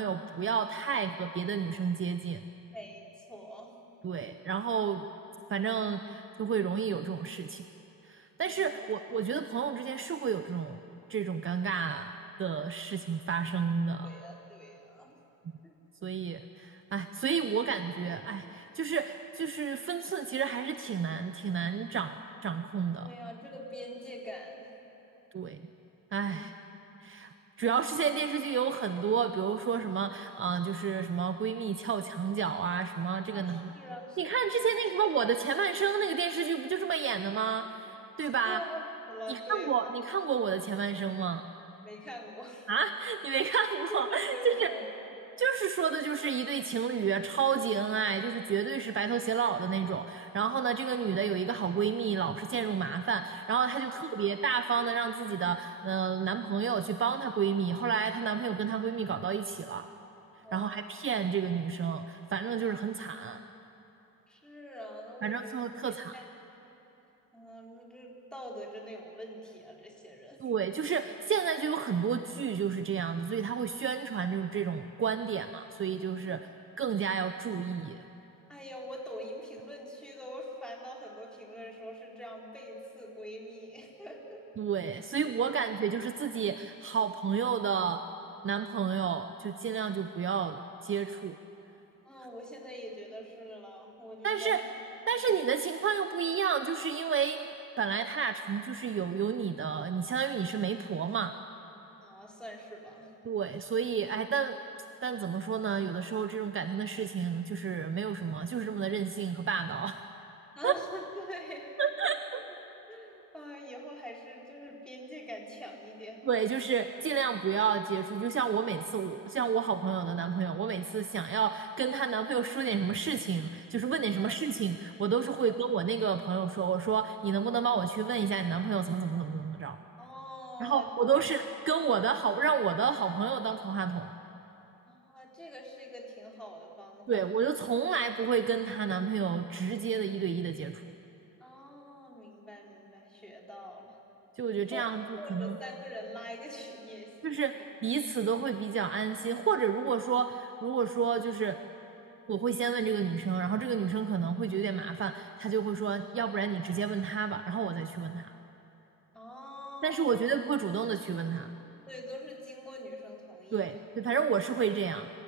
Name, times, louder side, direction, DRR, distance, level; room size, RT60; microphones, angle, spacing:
voice 1, 0.0-2.4 4.0-5.1 5.5-7.7 8.0-10.8 11.1-12.1 12.4-14.1 16.0-23.1 25.3-25.6 26.1-26.5 27.0-33.7 34.2-38.6 39.3-41.4 42.7-44.7 45.4-59.9 60.5-63.4 65.2-66.1 70.4-76.5 76.8-78.0 84.6-88.0 88.4-91.4 94.2-94.6 95.1-97.5 97.8-101.3 103.2-104.6 105.0-110.0 110.6-110.7 111.8-112.4 116.3-129.8 130.6-134.1 137.1-140.8 144.4-145.0 145.3-145.6 147.2-147.6 147.8-151.6 152.3-158.3 159.8-161.5 163.5-165.1, right 7 dB, 40° right, 9 dB, 0.7 m, -31 dB
voice 2, 2.7-3.8 4.2-4.4 8.5-8.9 14.0-15.1 15.6-15.8 23.0-24.7 26.3-26.5 33.3-34.2 34.6-34.9 35.2-35.3 38.4-39.9 41.8-42.7 43.8-44.8 53.9-54.3 60.4-60.9 64.3-66.3 67.3-70.4 78.5-84.4 85.6-85.7 92.0-94.7 95.2-95.3 102.0-103.1 110.5-116.2 124.2-124.4 125.4-125.6 130.0-131.3 134.9-137.2 141.4-143.9 144.7-147.1 147.5-147.7 159.1-160.3 161.9-163.8, equal, 5° left, -2 dB, 4.2 m, -44 dB
25.5 x 15.0 x 9.3 m, 3.0 s
cardioid pair, 105°, 32 cm